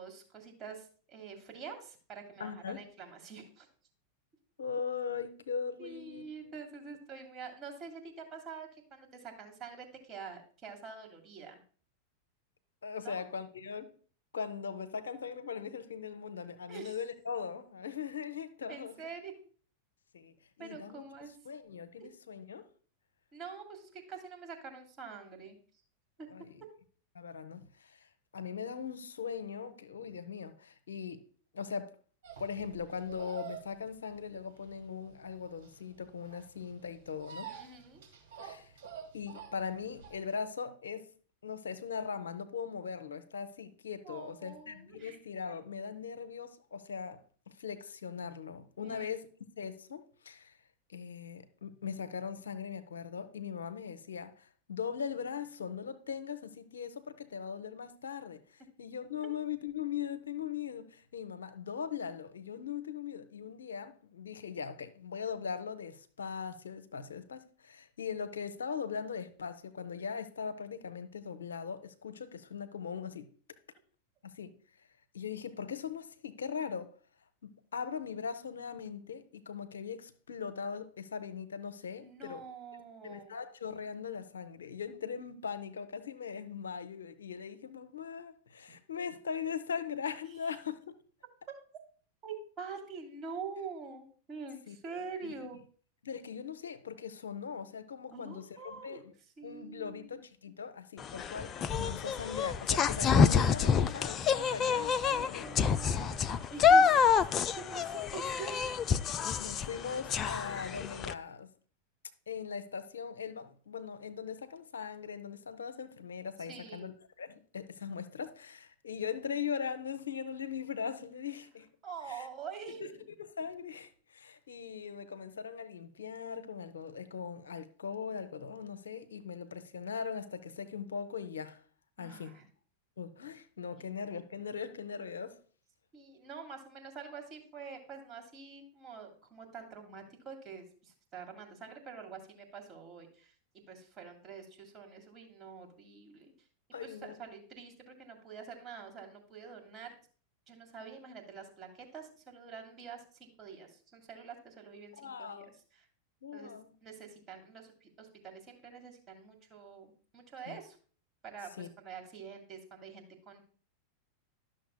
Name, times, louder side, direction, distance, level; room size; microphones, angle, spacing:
voice 1, 0.0-3.7 5.8-11.6 13.0-13.2 16.7-16.9 18.7-19.3 20.6-21.3 22.0-22.1 23.3-25.6 26.2-26.3 37.5-38.0 44.0-45.2 48.8-49.1 82.0-83.4 92.2-95.6 98.1-99.0 99.4-100.2 101.2-101.4 105.4-108.8 116.4-116.9 121.8-123.0 132.0-132.5 135.9-143.3 143.7-146.3 146.8-150.0 150.5-155.9 156.3-156.5 156.8-160.8 161.2-163.4, right 5 dB, 30° right, 1.8 m, -46 dB
voice 2, 2.4-2.8 4.6-6.2 12.8-13.9 14.3-19.0 20.1-21.0 21.5-22.7 26.3-26.6 27.1-28.1 28.3-31.2 31.5-32.0 32.4-37.6 38.4-38.7 39.1-41.1 41.4-49.3 49.6-50.5 50.9-73.3 74.2-74.6 75.1-76.9 77.4-82.4 83.0-91.0 94.7-94.8 95.2-95.3 96.0-99.1 99.4-105.6 109.4-111.5 112.3-116.9 117.2-121.7 122.1-122.3 122.8-122.9 123.2-131.6 132.0-132.4 133.0-135.4 146.7-147.2 155.0-155.5 156.2-156.7 160.5-160.6 161.6-161.7, left 6 dB, 70° left, 0.6 m, -40 dB
sound 1, 32.2-40.4, right 8 dB, 55° right, 2.2 m, -48 dB
sound 2, 101.0-111.1, left 6 dB, 30° left, 0.3 m, -28 dB
12.5 x 6.4 x 2.2 m
figure-of-eight pair, 90°, 0 cm